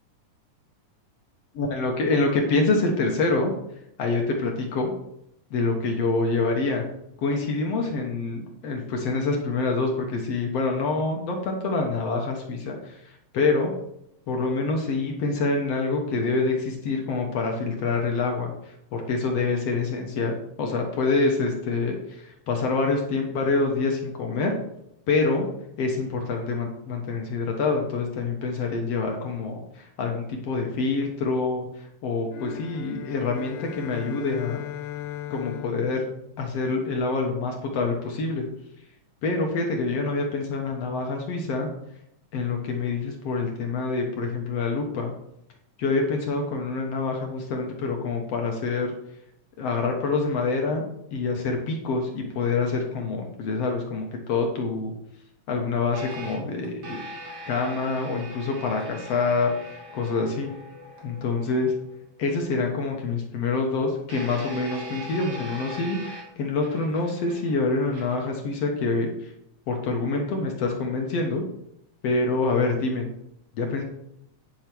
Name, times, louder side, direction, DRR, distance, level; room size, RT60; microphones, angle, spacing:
voice 1, 1.6-3.5 4.0-4.9 5.5-6.8 7.2-13.0 13.3-13.7 14.3-18.5 18.9-24.6 25.1-25.5 25.8-31.7 32.0-34.6 35.3-36.0 36.4-38.5 39.2-41.7 42.3-45.1 45.8-48.9 49.6-50.8 51.1-54.9 55.5-57.0 57.5-60.5 61.0-61.7 62.2-69.1 69.7-71.4 72.0-73.1 73.6-73.8, left 3 dB, 60° left, 2 dB, 2.1 m, -26 dB
sound 1, 32.3-37.0, left 12 dB, 80° left, 1.5 m, -38 dB
sound 2, 55.9-62.0 62.6-62.7 64.1-68.2, equal, 85° right, 4.0 m, -41 dB
10.0 x 6.3 x 4.5 m, 0.77 s
omnidirectional pair, 3.5 m